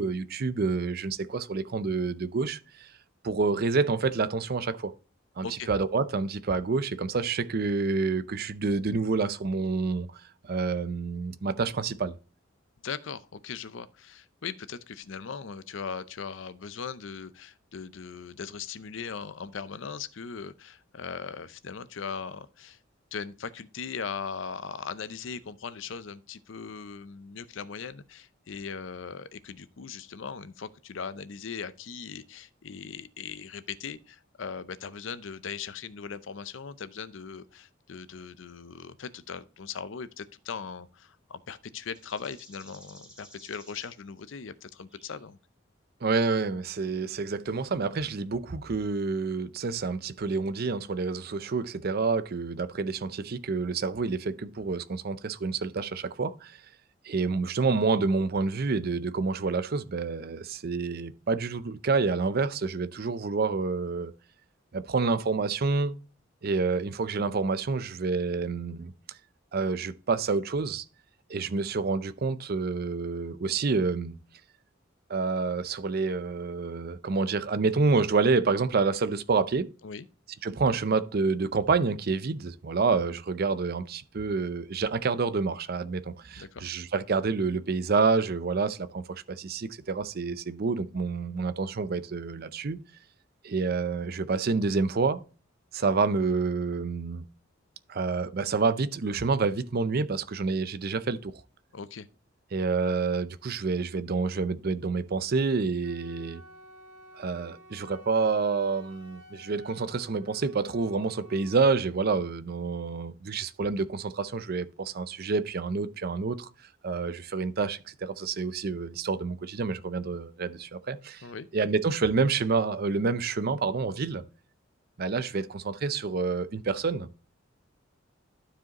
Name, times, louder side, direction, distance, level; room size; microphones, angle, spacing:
voice 1, 0.0-2.9 3.2-4.9 5.4-10.1 10.4-12.1 46.0-56.6 57.0-64.1 64.7-65.9 66.4-68.9 69.5-70.9 71.3-74.1 75.1-79.7 80.4-92.8 93.4-95.2 95.7-97.2 97.9-101.4 102.5-106.4 107.2-116.5 116.8-121.3 121.5-124.2 125.0-127.1, right 4 dB, 50° right, 0.5 m, -28 dB
voice 2, 12.8-22.8 23.1-45.4 79.8-80.1 86.4-86.7 101.7-102.1 121.2-121.5, left 6 dB, 70° left, 0.6 m, -39 dB
sound 1, 41.8-44.0 44.9-45.3, equal, 5° right, 2.3 m, -54 dB
Wind instrument woodwind instrument, 105.8-111.9, equal, 80° right, 1.5 m, -52 dB
12.0 x 4.8 x 2.9 m
head